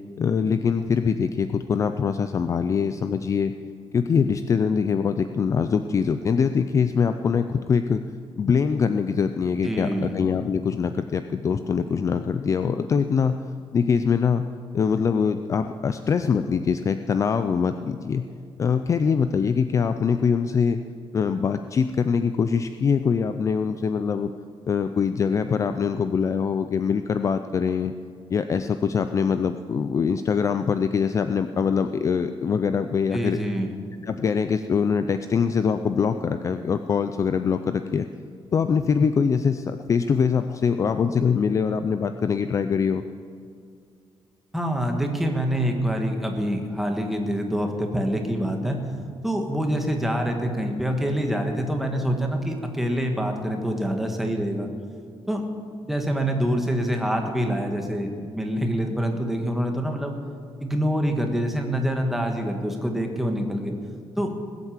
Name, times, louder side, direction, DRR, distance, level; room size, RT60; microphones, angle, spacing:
voice 1, 0.2-3.5 3.9-8.0 8.4-13.4 13.7-14.4 14.7-18.2 18.6-20.8 21.1-24.3 24.7-27.9 28.3-33.4 34.0-38.1 38.5-43.0, left 6 dB, 30° left, 9 dB, 0.4 m, -23 dB
voice 2, 9.6-10.1 33.1-33.7 44.5-48.8 49.2-54.7 55.3-55.4 55.8-60.1 60.6-63.8 64.2-64.3, equal, 5° right, 3 dB, 1.5 m, -26 dB
20.0 x 8.1 x 7.4 m, 2.2 s
cardioid pair, 165°, 10 cm